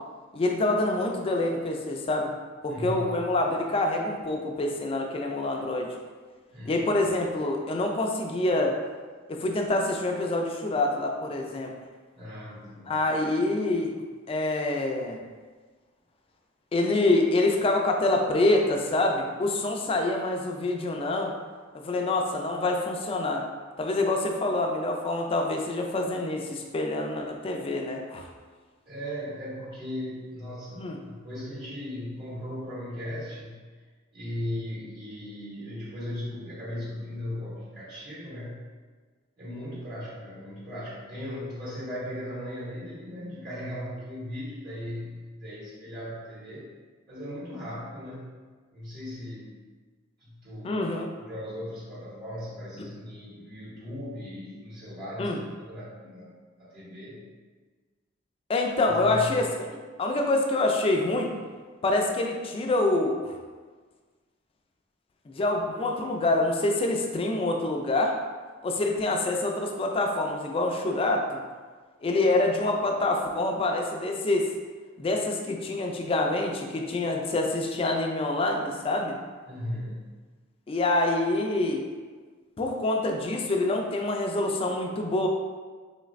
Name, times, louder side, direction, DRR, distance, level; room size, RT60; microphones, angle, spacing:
voice 1, 0.3-2.3 2.8-6.0 6.7-8.7 9.3-11.7 12.9-13.9 14.3-15.2 16.7-21.3 21.8-23.4 23.8-28.2 30.8-31.0 50.6-51.1 52.8-52.9 55.2-55.4 58.5-61.3 61.8-63.3 65.3-68.2 68.6-71.4 72.0-74.5 75.0-79.2 80.7-81.8 82.6-85.3, left 2 dB, 30° left, 2 dB, 0.3 m, -26 dB
voice 2, 2.7-3.2 6.5-7.1 12.1-13.0 28.9-33.6 34.1-38.6 39.4-46.7 47.1-48.3 48.7-49.6 50.2-56.3 56.6-57.2 58.8-59.3 79.5-80.1, left 1 dB, 50° right, -8 dB, 1.1 m, -37 dB
3.2 x 2.4 x 3.1 m, 1.4 s
head